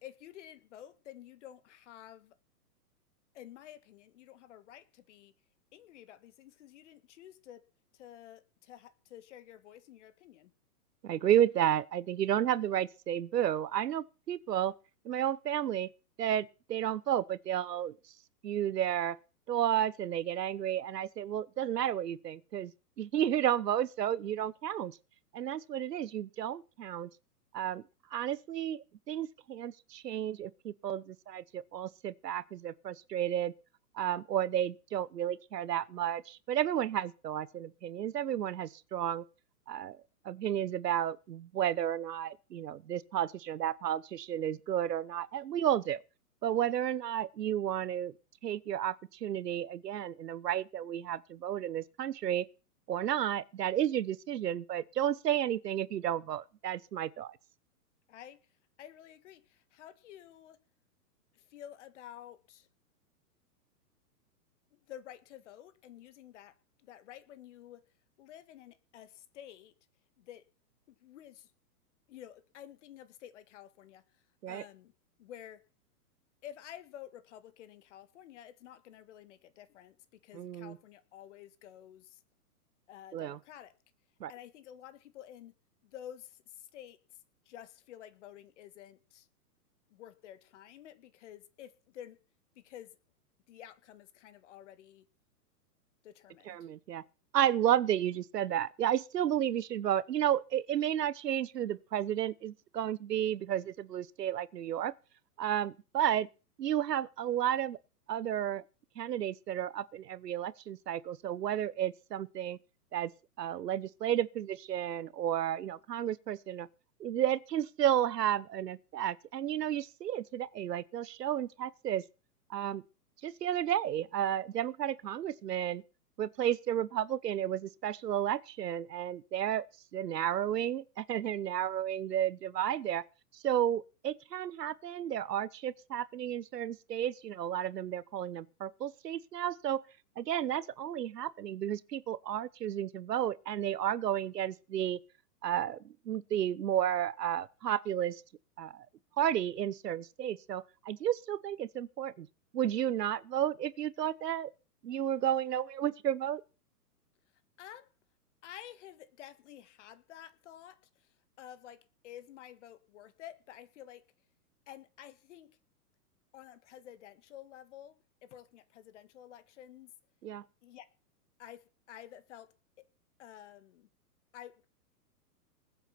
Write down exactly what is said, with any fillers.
if you didn't vote, then you don't have, in my opinion, you don't have a right to be angry about these things because you didn't choose to to to ha- to share your voice and your opinion. I agree with that. I think you don't have the right to say boo. I know people in my own family that they don't vote, but they'll spew their thoughts and they get angry. And I say, well, it doesn't matter what you think because you don't vote, so you don't count. And that's what it is. You don't count. Um, honestly, things can't change if people decide to all sit back because they're frustrated um, or they don't really care that much. But everyone has thoughts and opinions. Everyone has strong uh, opinions about whether or not, you know, this politician or that politician is good or not. And we all do. But whether or not you want to take your opportunity, again, in the right that we have to vote in this country or not, that is your decision. But don't say anything if you don't vote. That's my thoughts. I I really agree. How do you feel about the right to vote and using that, that right when you live in an, a state that is, you know, I'm thinking of a state like California, right. um, where if I vote Republican in California, it's not going to really make a difference because mm. California always goes uh, Democratic. Right. And I think a lot of people in those states just feel like voting isn't worth their time because if they're because the outcome is kind of already determined. Determined, yeah. I love that you just said that. Yeah, I still believe you should vote. You know, it, it may not change who the president is going to be because it's a blue state like New York. Um, but you have a lot of other candidates that are up in every election cycle. So whether it's something that's a legislative position or, you know, congressperson, or, that can still have an effect. And, you know, you see it today. Like they'll show in Texas um, just the other day, a Democratic congressman replaced a Republican. It was a special election, and they're narrowing and they're narrowing the divide there. So it can happen. There are chips happening in certain states. You know, a lot of them, they're calling them purple states now. So again, that's only happening because people are choosing to vote and they are going against the uh, the more uh, populist uh, party in certain states. So I do still think it's important. Would you not vote if you thought that you were going nowhere with your vote? Um, I have definitely had that thought of like, is my vote worth it? But I feel like, and I think on a presidential level, if we're looking at presidential elections, yeah, yeah, I've I've felt, um, I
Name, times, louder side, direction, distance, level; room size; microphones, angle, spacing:
voice 1, 0.0-2.4 3.3-5.3 5.7-7.7 7.9-10.5 58.1-58.4 58.8-60.6 61.3-62.7 64.7-67.8 68.2-69.7 70.2-70.4 70.9-71.5 72.1-74.9 75.2-75.6 76.4-80.0 80.2-82.2 82.9-83.7 84.3-85.5 85.8-87.0 87.5-89.3 89.9-92.2 92.6-93.0 93.5-95.0 96.0-96.7 157.6-157.9 158.4-161.1 161.4-164.0 164.7-165.5 166.3-168.0 168.2-169.9 170.6-170.9 171.4-172.5 173.2-173.9 174.3-174.6, left 11 dB, 45° left, 1.9 m, -51 dB
voice 2, 11.0-14.7 15.0-15.9 16.2-17.9 18.4-19.2 19.5-22.7 23.0-25.0 25.3-27.1 27.5-27.8 28.1-33.5 33.9-39.2 39.7-40.0 40.2-46.0 46.4-48.1 48.4-52.5 52.9-57.4 74.4-74.6 80.3-80.8 83.1-83.4 84.2-84.3 96.5-97.0 97.3-104.9 105.4-106.3 106.6-107.8 108.1-108.6 109.0-112.6 112.9-113.1 113.4-116.7 117.0-122.0 122.5-122.8 123.2-125.8 126.2-129.6 129.9-133.1 133.3-139.9 140.2-145.0 145.4-148.2 148.6-148.9 149.2-152.3 152.5-154.5 154.8-156.4 170.2-170.4, right 11 dB, 80° right, 1.1 m, -32 dB
20.0 x 8.1 x 5.9 m
hypercardioid pair, 150°, 47 cm